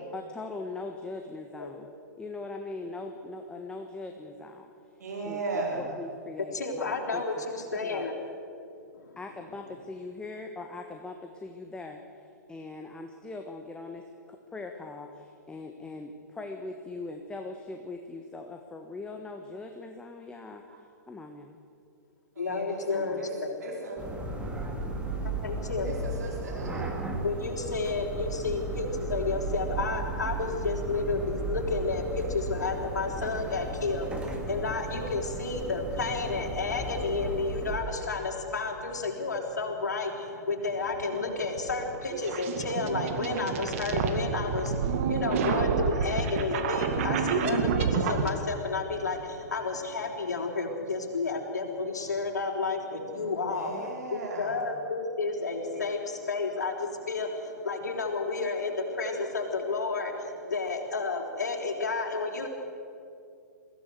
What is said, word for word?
a total no judgment zone. You know what I mean? No, no, a no judgment zone. Yeah. Chief, I know what you're saying. I could bump into you here, or I could bump into you there, and I'm still gonna get on this prayer call and and pray with you and fellowship with you. So uh, for real, no judgment zone, y'all. Come on now. No, it's not. When you said you see pictures of yourself, I, I was just literally looking at pictures after my son got killed, and now you can see the pain and agony in me. You know, I was trying to smile through, so you are so right with that. I can look at certain pictures and tell, like, when I was hurt, when I was, you know, going through agony. And then I see other pictures of myself, and I be like, I was happy on her, because we have definitely shared our life with you all. Because this is a safe space. I just feel like, you know, when we are in the presence of the Lord, that uh, God, when you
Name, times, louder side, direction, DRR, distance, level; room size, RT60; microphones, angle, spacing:
voice 1, 0.0-1.9 2.2-4.7 5.2-8.1 9.2-20.6 21.1-21.6 22.9-23.3 53.1-53.9, left 3 dB, 10° left, 3 dB, 1.4 m, -41 dB
voice 2, 5.0-5.8 22.4-23.3 23.6-24.0 25.8-25.9 26.2-26.9 53.4-54.5, right 3 dB, 65° right, -1 dB, 4.6 m, -36 dB
voice 3, 6.5-8.1 9.0-9.2 22.4-23.6 24.2-25.9 27.0-62.5, left 3 dB, 70° left, -1 dB, 4.2 m, -31 dB
sound 1, 24.0-37.8, right 2 dB, 10° right, 2.7 m, -35 dB
sound 2, 40.9-48.3, right 5 dB, 50° right, 2.1 m, -29 dB
22.5 x 16.0 x 8.0 m, 2.5 s
figure-of-eight pair, 110°, 9 cm